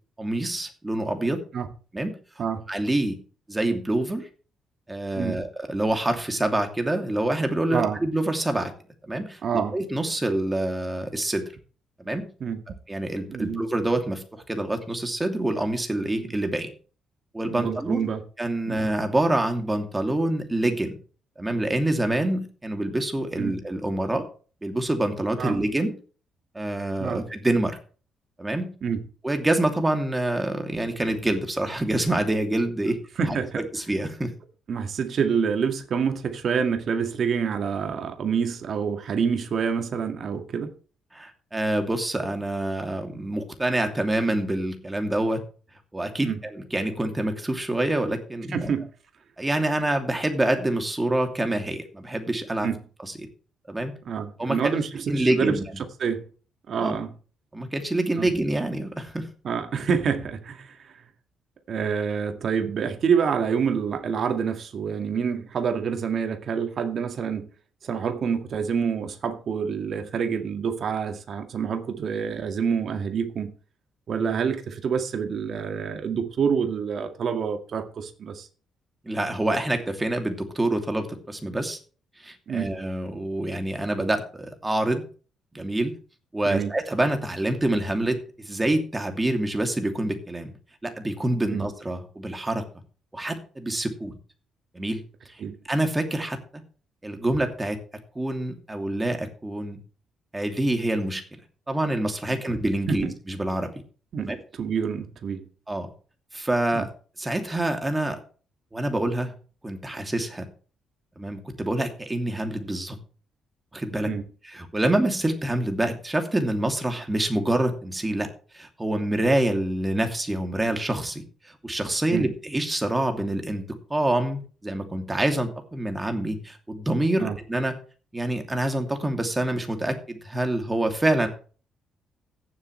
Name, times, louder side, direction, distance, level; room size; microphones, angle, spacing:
voice 1, 0.2-1.4 1.9-2.1 2.7-3.2 3.5-4.3 4.9-8.7 9.0-11.5 12.0-12.2 12.9-16.7 17.3-18.1 18.4-21.0 21.4-24.2 24.6-25.9 26.5-27.8 28.4-28.7 29.2-33.0 33.3-34.3 41.1-45.4 45.9-48.7 49.4-52.7 53.0-53.1 53.7-53.9 54.4-54.7 55.1-55.6 56.8-57.0 57.5-59.3 79.0-81.8 82.2-85.1 85.5-85.9 86.3-90.5 90.8-92.6 93.1-94.1 94.7-95.0 95.3-95.4 95.7-96.4 97.0-97.8 98.1-99.8 100.3-101.4 101.7-103.8 104.3-104.4 105.7-105.9 106.3-106.9 107.2-108.2 108.7-109.3 109.6-110.5 111.2-113.0 113.7-114.1 114.4-118.3 118.5-127.7 128.1-131.3, right 1 dB, 15° right, 2.8 m, -26 dB
voice 2, 9.4-9.8 12.4-12.6 13.3-13.6 16.2-16.3 17.5-18.2 18.7-18.8 23.4-23.6 25.4-25.6 27.0-27.2 28.8-29.0 33.2-33.6 34.7-40.7 46.2-46.4 48.5-48.9 52.6-52.8 54.1-55.6 56.0-56.2 56.7-57.1 58.2-58.3 59.4-61.0 61.7-67.5 67.8-73.5 74.1-78.5 82.5-82.7 86.4-86.7 91.5-91.6 95.4-95.6 102.9-103.1 104.1-105.5 106.7-106.9 114.0-114.2 122.1-122.3 127.2-127.4, right 6 dB, 55° right, 2.0 m, -27 dB
17.0 x 7.6 x 3.3 m
cardioid pair, 90°, 0 cm